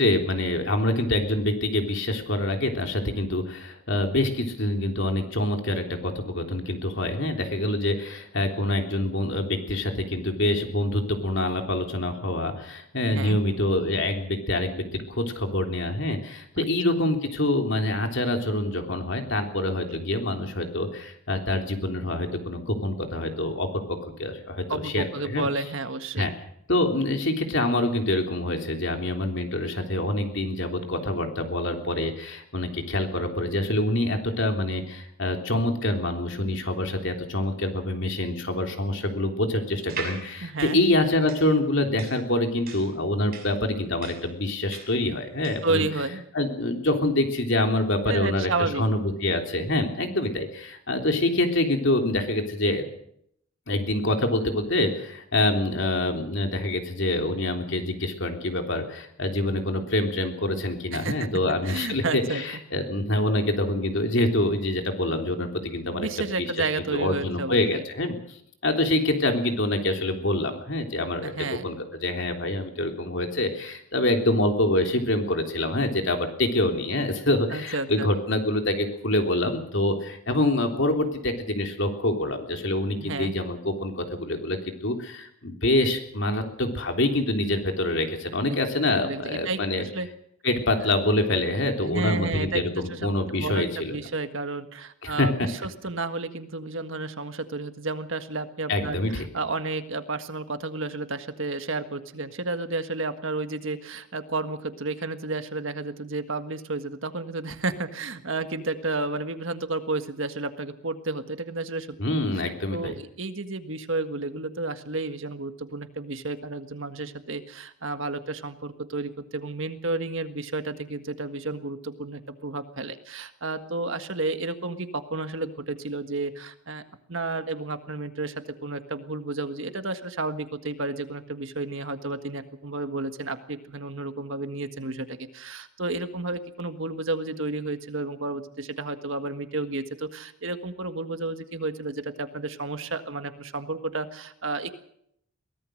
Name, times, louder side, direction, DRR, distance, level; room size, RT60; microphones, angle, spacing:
voice 1, 0.0-25.5 26.2-26.3 26.7-45.8 46.3-48.5 48.8-52.9 53.7-66.1 66.4-68.1 68.6-71.8 72.0-89.8 90.4-94.0 95.0-95.3 98.7-99.3 112.0-113.0, left 1 dB, 60° left, 4 dB, 3.5 m, -26 dB
voice 2, 24.7-26.3 40.4-40.8 45.6-46.2 48.1-48.8 60.9-61.3 61.6-62.4 65.9-67.9 71.2-71.7 77.5-78.1 83.0-83.3 88.3-88.6 89.0-90.1 91.8-126.8 127.1-144.7, right 3 dB, 65° right, 9 dB, 1.6 m, -31 dB
sound 1, 39.8-45.7, right 6 dB, 45° right, 6.5 m, -40 dB
23.5 x 17.5 x 6.5 m, 0.71 s
head